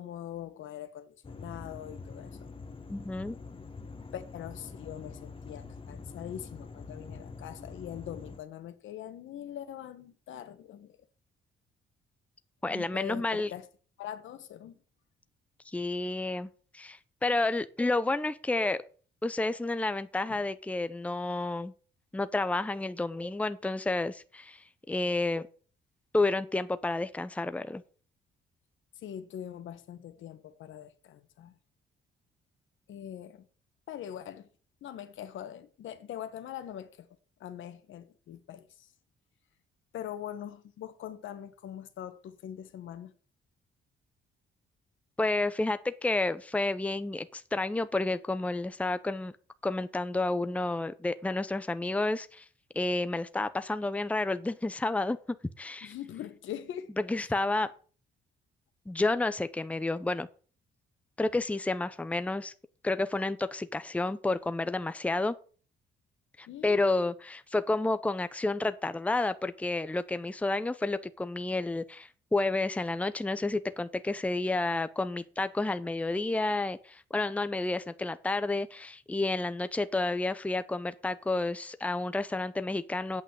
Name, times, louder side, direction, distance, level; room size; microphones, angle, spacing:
voice 1, 0.0-2.5 4.1-11.0 12.7-13.7 14.0-14.8 20.3-20.4 29.0-31.6 32.9-33.4 33.9-34.5 34.8-37.1 37.4-38.9 39.9-43.1 55.8-56.9 66.5-67.1, left 10 dB, 75° left, 1.4 m, -42 dB
sound 1, 1.2-8.4, left 4 dB, 25° left, 1.4 m, -45 dB
voice 2, 2.9-3.4 12.6-13.5 15.7-16.5 16.7-18.8 19.2-21.7 22.1-25.5 26.1-27.8 45.2-49.3 49.6-52.4 52.7-55.2 55.6-55.9 57.0-57.7 58.9-60.3 61.2-62.5 62.8-65.4 66.4-83.2, left 2 dB, 5° left, 0.7 m, -30 dB
8.6 x 5.5 x 8.0 m
cardioid pair, 90°, 20 cm